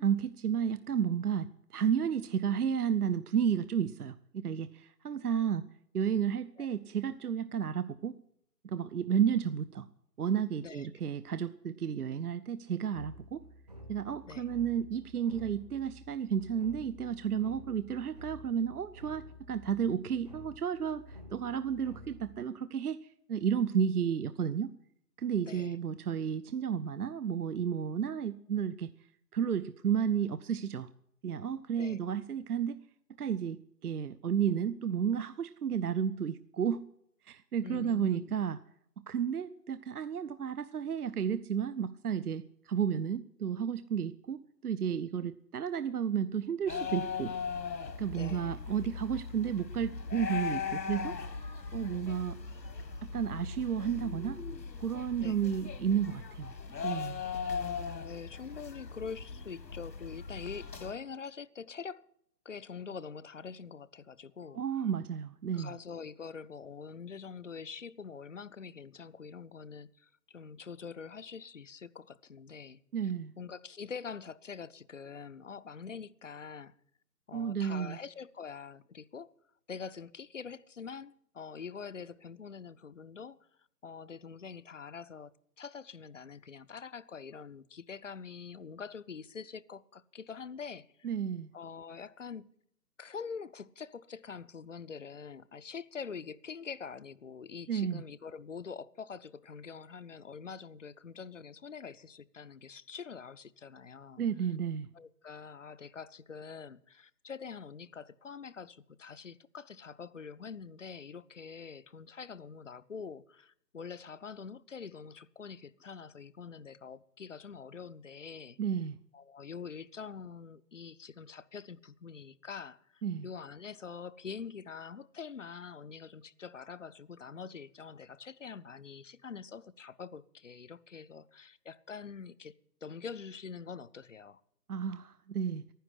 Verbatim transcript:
않겠지만 약간 뭔가 당연히 제가 해야 한다는 분위기가 좀 있어요. 그러니까 이게 항상 여행을 할 때 제가 좀 약간 알아보고 그러니까 막 이 몇 년 전부터 워낙에 이제 네. 이렇게 가족들끼리 여행을 할 때 제가 알아보고 제가 "어 네. 그러면은 이 비행기가 이때가 시간이 괜찮은데 이때가 저렴하고 그럼 이때로 할까요?" 그러면은 "어 좋아." 약간 다들 "오케이. 어 좋아, 좋아. 너가 알아본 대로 그게 낫다면 그렇게 해." 그 이런 분위기였거든요. 근데 이제 네. 뭐 저희 친정엄마나 뭐 이모나 이분들 이렇게 별로 이렇게 불만이 없으시죠. 그냥 "어 그래. 네. 너가 했으니까." 하는데 약간 이제 이게 언니는 또 뭔가 하고 싶은 게 나름 또 있고 네 그러다 음. 보니까 어 근데 또 약간 "아니야. 너가 알아서 해." 약간 이랬지만 막상 이제 가 보면은 또 하고 싶은 게 있고 또 이제 이거를 따라다니다 보면 또 힘들 수도 있고 그러니까 네. 뭔가 어디 가고 싶은데 못 가는 경우도 있고 그래서 어 뭔가 약간 아쉬워한다거나 고런 네. 점이 있는 것 같아요. 네. 아 네. 충분히 그럴 수 있죠. 그 일단 이 여행을 하실 때 체력의 정도가 너무 다르신 것 같아 어 가지고 맞아요. 네. 가서 이거를 뭐 언제 정도에 쉬고 뭐 얼만큼이 괜찮고 이런 거는 좀 조절을 하실 수 있을 것 같은데 네. 뭔가 기대감 자체가 지금 '어 막내니까 어 어 다 네. 해 줄 거야. 그리고 내가 지금 끼기로 했지만 어 이거에 대해서 변동되는 부분도 어 내 동생이 다 알아서 찾아주면 나는 그냥 따라갈 거야.' 이런 기대감이 온 가족이 있으실 것 같기도 한데 네. 어 약간 큰 굵직굵직한 부분들은 아 실제로 이게 핑계가 아니고 이 네. 지금 이거를 모두 엎어 가지고 변경을 하면 얼마 정도의 금전적인 손해가 있을 수 있다는 게 수치로 나올 수 있잖아요. 네네네. 그러니까 '아 내가 지금 최대한 언니까지 포함해 가지고 다시 똑같이 잡아 보려고 했는데 이렇게 돈 차이가 너무 나고 원래 잡아 놓은 호텔이 너무 조건이 괜찮아서 이거는 내가 엎기가 좀 어려운데 네. 어 요 일정이 지금 잡혀진 부분이니까 네. 요 안에서 비행기랑 호텔만 언니가 좀 직접 알아봐 주고 나머지 일정은 내가 최대한 많이 시간을 써서 잡아 볼게.' 이렇게 해서 약간 이렇게 넘겨 주시는 건 어떠세요? 아 네.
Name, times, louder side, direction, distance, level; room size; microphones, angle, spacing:
voice 1, 0.0-5.7 5.9-8.2 8.6-9.9 10.2-13.4 13.9-24.7 25.2-28.9 29.3-30.9 31.2-32.8 33.2-36.8 37.3-38.6 39.1-47.3 48.0-51.2 51.7-52.4 53.1-54.4 54.8-56.6 56.8-57.2 64.5-65.7 72.9-73.3 77.3-78.0 91.0-91.5 97.7-98.0 104.2-104.9 118.6-119.0 123.0-123.3 134.7-135.6, right 8 dB, 65° right, 0.6 m, -32 dB
sound 1, 12.9-22.4, left 1 dB, 25° right, 0.8 m, -51 dB
voice 2, 25.4-25.8 31.8-32.0 37.6-38.3 48.1-48.6 55.2-55.4 57.4-62.1 62.4-64.8 65.5-76.8 77.3-79.3 79.7-83.4 83.8-91.1 91.5-92.5 93.0-104.2 104.9-118.6 119.1-132.5 132.8-134.4, left 6 dB, 50° left, 0.5 m, -45 dB
sound 2, 46.7-60.9, left 5 dB, 85° left, 1.6 m, -39 dB
11.5 x 10.0 x 9.7 m
figure-of-eight pair, 165°, 49 cm